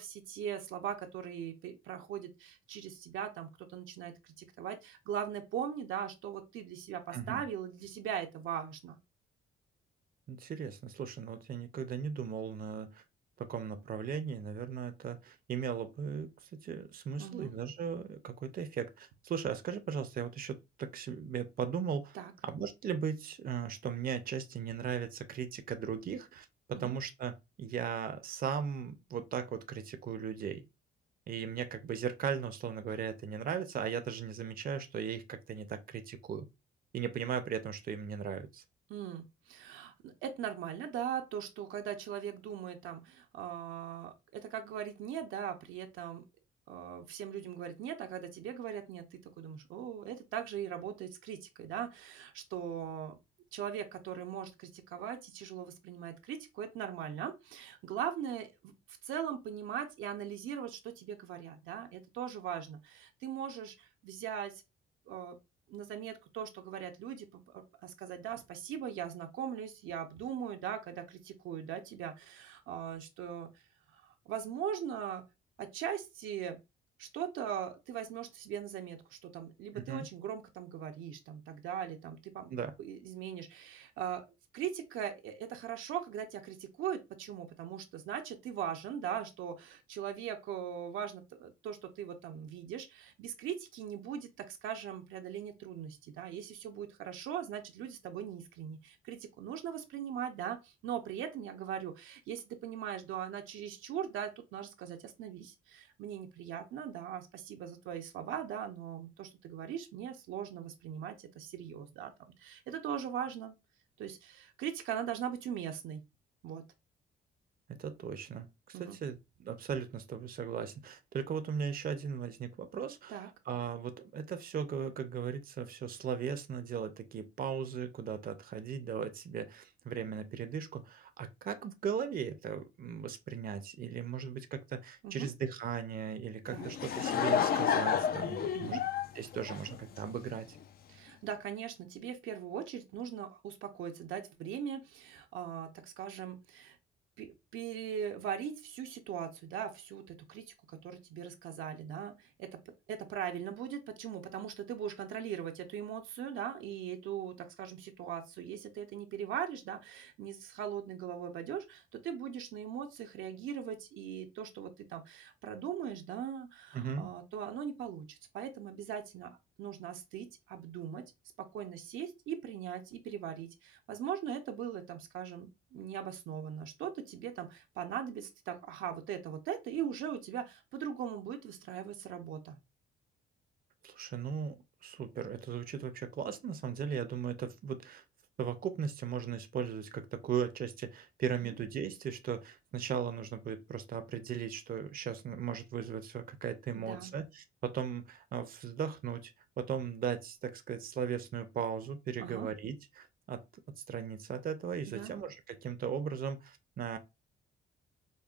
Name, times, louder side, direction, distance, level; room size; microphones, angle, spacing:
voice 1, 0.0-9.0 17.2-17.5 22.1-22.3 26.7-27.0 38.9-46.2 46.7-53.1 53.5-58.7 59.0-64.6 65.1-65.4 65.7-73.5 73.9-75.2 75.6-76.6 77.0-82.5 82.8-84.2 84.5-112.1 112.4-113.5 114.0-116.0 116.4-116.6 118.7-119.0 123.1-123.3 135.0-135.3 136.5-136.7 138.5-138.8 140.9-146.8 147.2-152.6 152.9-171.0 171.4-182.6 191.4-191.5 196.7-197.1 202.2-202.5 204.9-205.1, right 9 dB, 85° right, 0.6 m, -40 dB
voice 2, 7.1-7.4 10.3-13.0 13.4-22.2 22.4-30.7 31.3-36.5 36.9-38.6 79.7-80.1 82.5-82.7 117.7-138.8 139.1-140.6 166.7-167.1 183.8-188.0 188.4-203.4 203.8-207.0, right 7 dB, 45° right, 0.5 m, -37 dB
Laughter / Crowd, 136.5-140.3, left 8 dB, 50° left, 0.4 m, -31 dB
5.1 x 2.1 x 2.4 m
cardioid pair, 90°, 20 cm